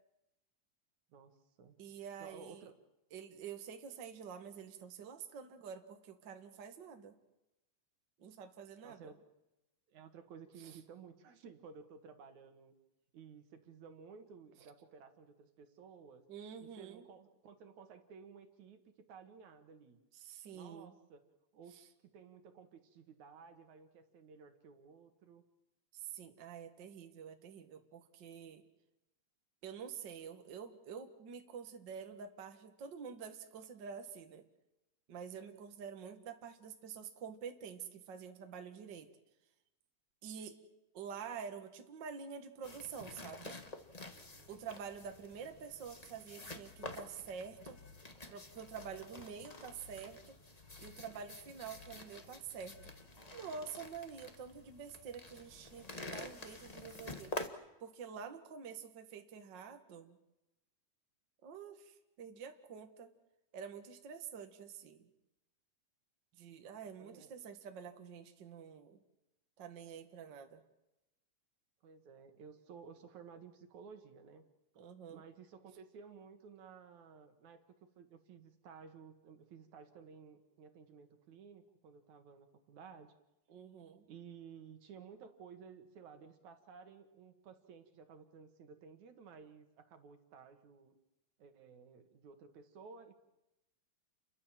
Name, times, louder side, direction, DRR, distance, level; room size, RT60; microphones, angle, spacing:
voice 1, 1.1-1.8 2.2-2.7 8.8-9.2 9.9-12.7 13.1-16.2 16.6-20.0 20.5-21.2 21.5-21.7 22.0-25.4 44.1-44.6 66.6-67.4 71.8-74.4 75.1-83.1 84.1-91.0 91.4-93.2, right 6 dB, 70° right, 7 dB, 3.1 m, -55 dB
voice 2, 1.8-2.6 3.1-7.2 8.2-9.1 10.6-10.8 16.3-17.1 20.2-20.9 21.7-21.9 25.9-28.6 29.6-34.4 35.1-39.1 40.2-40.6 40.9-43.6 44.5-47.8 48.3-50.3 50.8-52.9 53.3-57.3 57.8-60.2 61.4-63.1 63.5-65.1 66.3-69.0 69.6-70.6 74.8-75.2 83.5-84.1, right 6 dB, 45° right, 6 dB, 2.0 m, -48 dB
sound 1, 42.6-57.5, left 2 dB, 25° left, 0.8 m, -49 dB
Levitating FX, 46.5-53.5, left 5 dB, 60° left, 4.4 m, -62 dB
29.5 x 23.0 x 7.5 m, 0.93 s
omnidirectional pair, 3.5 m